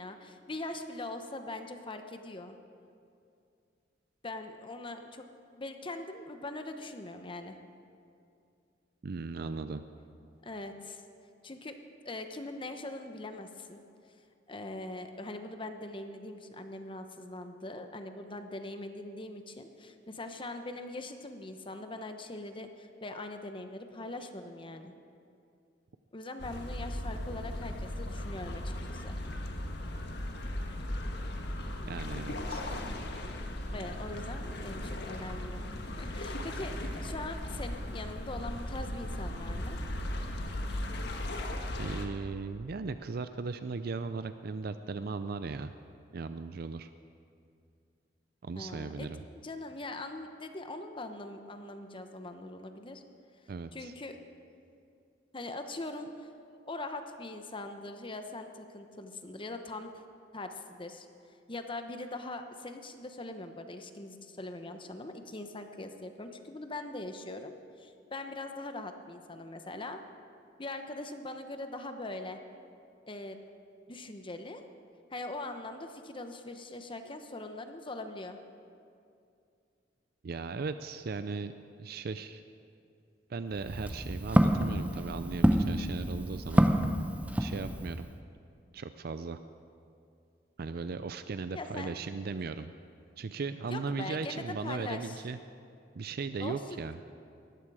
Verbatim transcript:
ya. Bir yaş bile olsa bence fark ediyor. Ben ona çok ben kendim ben öyle düşünmüyorum yani. Hmm, anladım. Evet. Çünkü e, kimin ne yaşadığını bilemezsin. E, hani bunu ben deneyimlediğim için annem rahatsızlandı. Hani buradan deneyim edindiğim için. Mesela şu an benim yaşıtım bir insanla ben aynı şeyleri ve aynı deneyimleri paylaşmadım yani. O yüzden ben bunu yaş farkı olarak herkesle düşünüyorum açıkçası. Yani Evet, o yüzden benim çok önemli. Peki şu an senin yanında olan bu tarz bir insan var mı? Ee, yani kız arkadaşım da genel olarak benim dertlerimi anlar ya. Yardımcı olur. Onu Ha, sayabilirim. et canım ya an, dedi onun da anlam, anlamayacağı zamanlar olabilir. Evet. Çünkü hani atıyorum o rahat bir insandır ya sen takıntılısındır ya da tam tersidir. Ya da biri daha senin için de söylemiyorum bu arada ilişkiniz için söylemiyorum yanlış anlama. İki insan kıyası yapıyorum çünkü bunu ben de yaşıyorum. Ben biraz daha rahat bir insanım mesela. Bir arkadaşım bana göre daha böyle e, düşünceli. Hani o anlamda fikir alışverişi yaşarken sorunlarımız olabiliyor. Ya evet yani şey ben de her şeyimi anlatamıyorum tabii anlayamayacağı şeyler olduğu zaman şey yapmıyorum çok fazla. Hani böyle of gene de Ya sen paylaşayım demiyorum. Çünkü yok be anlamayacağı gene için de bana paylaş. verebileceği bir şey de yok Olsun. ya.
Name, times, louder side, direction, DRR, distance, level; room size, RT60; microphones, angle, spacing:
voice 1, 0.0-2.6 4.2-5.3 5.5-7.6 10.4-11.0 11.4-11.8 12.0-13.8 14.5-24.9 26.1-29.2 33.7-35.6 36.0-36.8 37.0-39.8 48.6-49.1 49.4-53.0 53.7-54.2 55.3-56.3 56.7-59.9 60.3-61.1 61.5-70.0 70.6-72.4 73.1-73.4 73.9-74.6 75.1-78.4 91.5-91.9 93.7-95.2 96.4-96.8, left 2 dB, 30° left, 7 dB, 1.0 m, -41 dB
voice 2, 9.0-9.8 31.9-32.6 41.8-45.7 46.1-46.9 48.4-49.2 53.5-53.9 80.2-81.5 81.8-82.4 83.3-86.7 87.4-88.1 88.7-89.4 90.6-92.7 93.2-95.4 96.0-97.0, right 4 dB, 55° right, 10 dB, 0.5 m, -37 dB
sound 1, 26.4-42.1, left 1 dB, 65° left, 1.6 m, -37 dB
Walk footsteps, 83.5-88.1, equal, 10° right, 0.7 m, -28 dB
19.5 x 14.5 x 4.9 m, 2.4 s
head